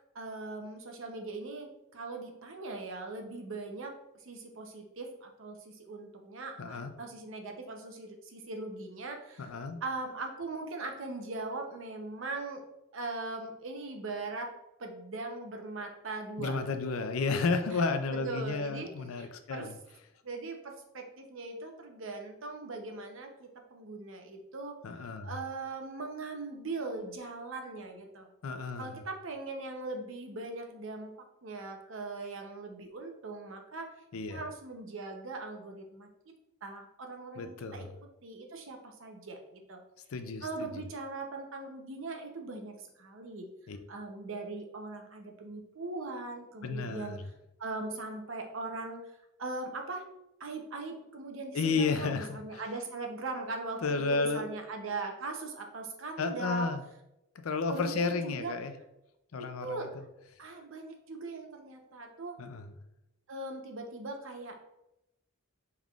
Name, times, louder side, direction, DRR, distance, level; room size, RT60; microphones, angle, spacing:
voice 1, 0.1-3.9 4.2-9.5 9.8-12.6 12.9-14.5 14.8-17.0 17.7-17.9 18.2-19.7 20.2-28.3 28.8-31.1 31.4-33.9 34.3-36.3 36.6-37.9 38.2-39.8 40.4-43.5 43.9-47.1 47.6-49.1 49.4-50.0 50.4-56.7 57.7-58.6 59.4-59.9 60.4-62.4 63.3-64.7, right 3 dB, 65° right, 4 dB, 0.7 m, -40 dB
voice 2, 6.6-6.9 9.4-9.8 16.4-19.7 24.8-25.3 28.4-29.0 34.1-34.4 37.4-37.9 40.1-40.7 43.7-43.8 46.6-47.2 51.5-52.4 53.8-54.5 56.2-56.8 57.4-58.7 59.3-59.9 62.4-62.7, left 4 dB, 90° left, 8 dB, 0.5 m, -32 dB
5.5 x 3.4 x 2.4 m, 0.87 s
head